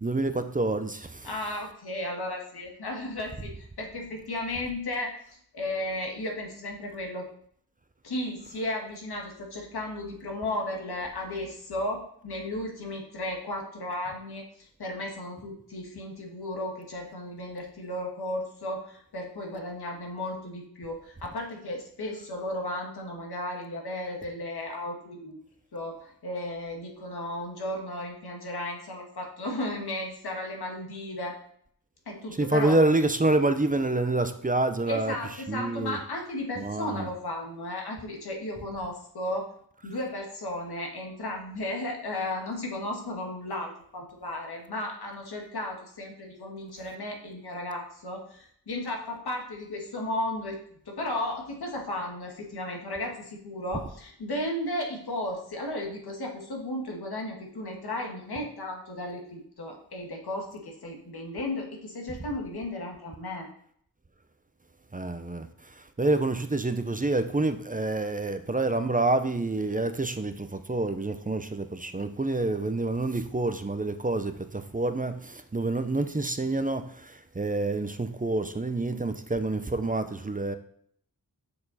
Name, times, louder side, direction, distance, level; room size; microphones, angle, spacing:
voice 1, 0.0-1.3 32.3-35.1 35.5-36.0 36.6-37.1 64.9-80.5, right 2 dB, 20° right, 0.7 m, -27 dB
voice 2, 1.2-7.3 8.0-25.4 25.7-31.4 32.1-32.8 34.9-39.5 39.8-50.6 50.9-63.5, left 1 dB, 90° left, 2.0 m, -34 dB
6.9 x 6.6 x 4.2 m
cardioid pair, 60°, 37 cm